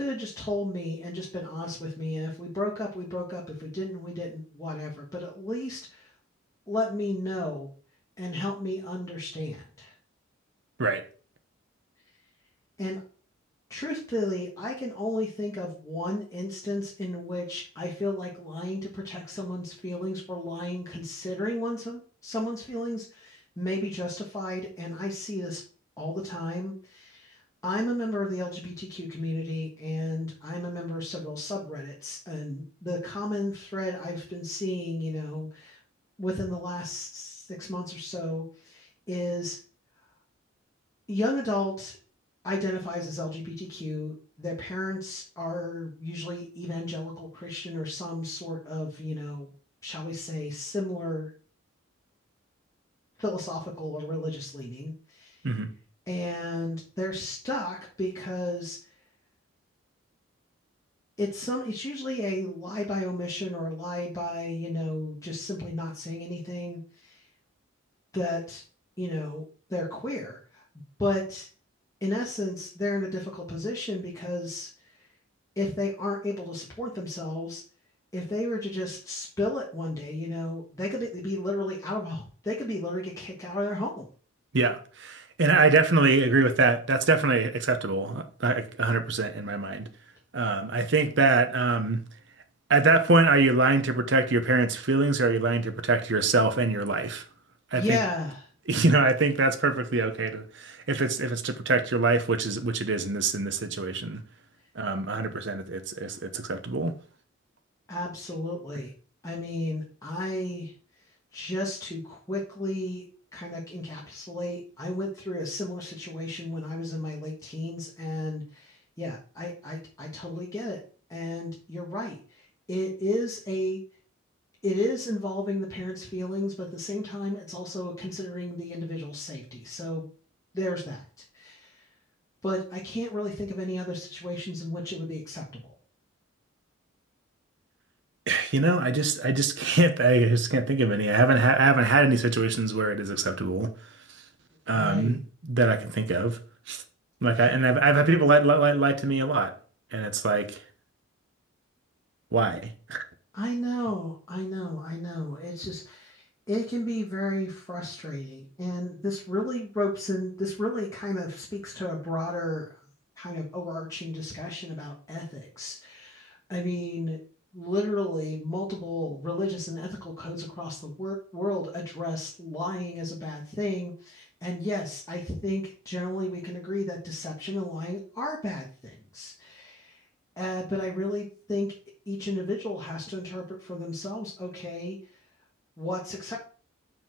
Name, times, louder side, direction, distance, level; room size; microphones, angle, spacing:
voice 1, 0.0-6.1 6.7-7.7 8.2-9.9 12.8-13.0 13.7-25.6 26.0-35.8 36.2-39.6 41.1-42.0 42.4-49.5 49.8-51.3 53.2-55.4 56.1-58.8 61.2-67.2 68.1-68.6 69.0-69.4 69.7-70.6 71.0-71.5 72.0-74.7 75.6-77.6 78.1-84.1 97.7-98.5 107.9-108.9 109.2-110.7 111.3-113.0 113.3-120.8 121.1-123.8 124.6-130.1 130.5-131.0 131.3-131.8 132.4-135.7 144.7-145.2 153.3-162.7 163.2-167.2 167.5-180.0 180.4-181.7 182.1-185.0 185.8-186.4, left 1 dB, 15° left, 1.5 m, -33 dB
voice 2, 84.5-89.9 90.3-92.0 92.7-97.2 97.7-98.0 98.7-104.2 104.8-106.9 138.3-143.7 144.7-146.4 146.7-146.8 147.2-149.5 149.9-150.6 152.3-153.0, right 3 dB, 60° right, 0.9 m, -24 dB
5.6 x 4.9 x 6.2 m
head